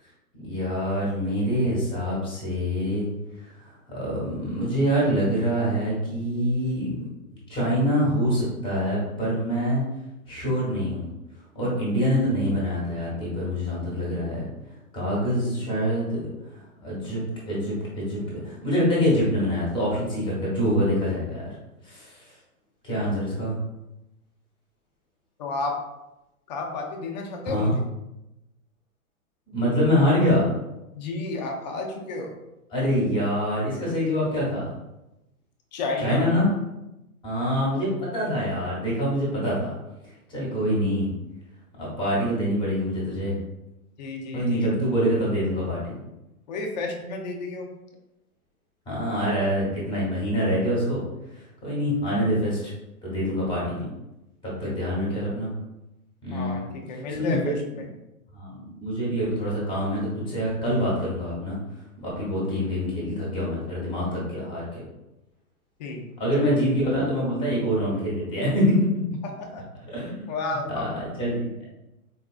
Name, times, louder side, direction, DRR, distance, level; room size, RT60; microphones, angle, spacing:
voice 1, 0.4-3.1 3.4-7.1 7.5-9.8 10.3-11.1 11.5-14.5 14.9-16.3 16.5-17.2 17.5-21.4 21.8-22.3 22.8-23.6 27.5-27.7 29.5-30.5 32.7-34.7 36.0-36.5 37.2-39.7 40.0-41.1 41.8-43.4 44.3-46.0 48.9-51.0 51.3-52.7 53.0-53.9 54.4-55.5 56.2-56.6 57.2-57.6 58.3-61.6 62.0-64.8 66.2-68.9 69.9-70.3 70.7-71.5, equal, 10° left, -6 dB, 1.0 m, -25 dB
voice 2, 25.4-25.8 26.5-27.8 30.9-32.3 35.7-36.2 44.0-44.7 46.5-47.7 54.6-55.0 56.3-57.9 65.8-66.0 66.4-66.5 69.2-69.6 70.3-71.0, left 3 dB, 30° left, 1 dB, 0.4 m, -32 dB
4.1 x 2.4 x 2.3 m, 0.94 s
hypercardioid pair, 135°, 45 cm